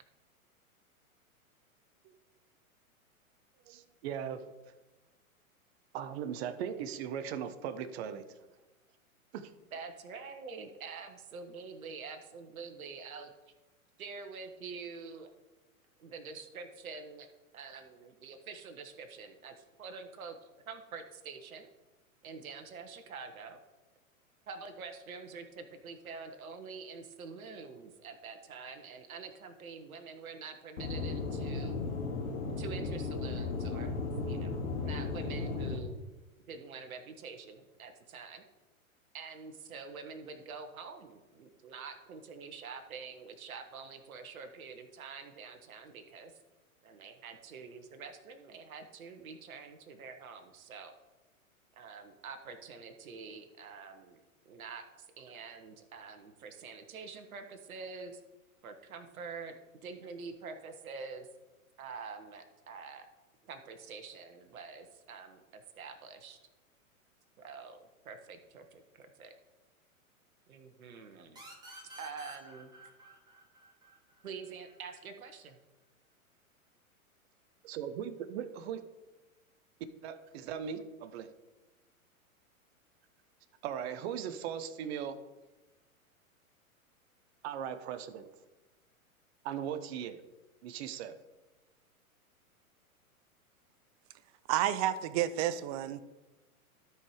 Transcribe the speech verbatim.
Yeah, uh, let me say, I think it's erection of public toilet. That's right. Absolutely. Absolutely. I'll share with you the description, um, the official description, a quote unquote comfort station in downtown Chicago. Public restrooms are typically found only in saloons at that time, and unaccompanied women were not permitted into to enter saloons, or you know, not women who didn't want a reputation at the time. And so women would go home, not continue shopping, would shop only for a short period of time downtown because then they had to use the restroom, they had to return to their homes. So um, opportunity um, knocks, and um, for sanitation purposes, for comfort, dignity purposes, um, uh, comfort station was um, established. So perfect, perfect, perfect. Mm-hmm. Um, please ask your question. So who, who, who is that, is that me or Blake? All right, who is the first female R I president? And what year did she serve? I have to get this one.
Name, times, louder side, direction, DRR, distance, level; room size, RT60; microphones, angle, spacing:
voice 1, 3.7-4.5 5.9-8.3 9.3-9.5 77.7-78.8 80.0-81.3 83.6-85.2 87.4-88.3 89.4-90.2 90.6-91.2, right 8 dB, 45° right, 12 dB, 0.9 m, -38 dB
voice 2, 9.7-13.3 14.0-15.3 16.0-17.3 17.5-20.4 20.6-21.7 22.2-23.6 24.5-31.8 32.6-34.5 34.8-35.9 36.5-38.4 39.1-46.3 46.8-50.9 51.8-54.2 54.4-58.2 58.6-61.3 61.8-63.1 63.4-66.4 67.4-69.3 70.5-71.4 72.0-72.7 74.2-75.6, right 5 dB, 70° right, 6 dB, 1.3 m, -46 dB
Aircraft / Engine, 30.8-35.8, left 3 dB, 75° left, 2.2 m, -35 dB
sound 1, 71.4-74.8, right 2 dB, 10° right, 2.1 m, -51 dB
voice 3, 94.5-96.0, right 12 dB, 25° right, 14 dB, 0.4 m, -30 dB
12.5 x 4.8 x 4.9 m, 1.1 s
hypercardioid pair, 110°, 43 cm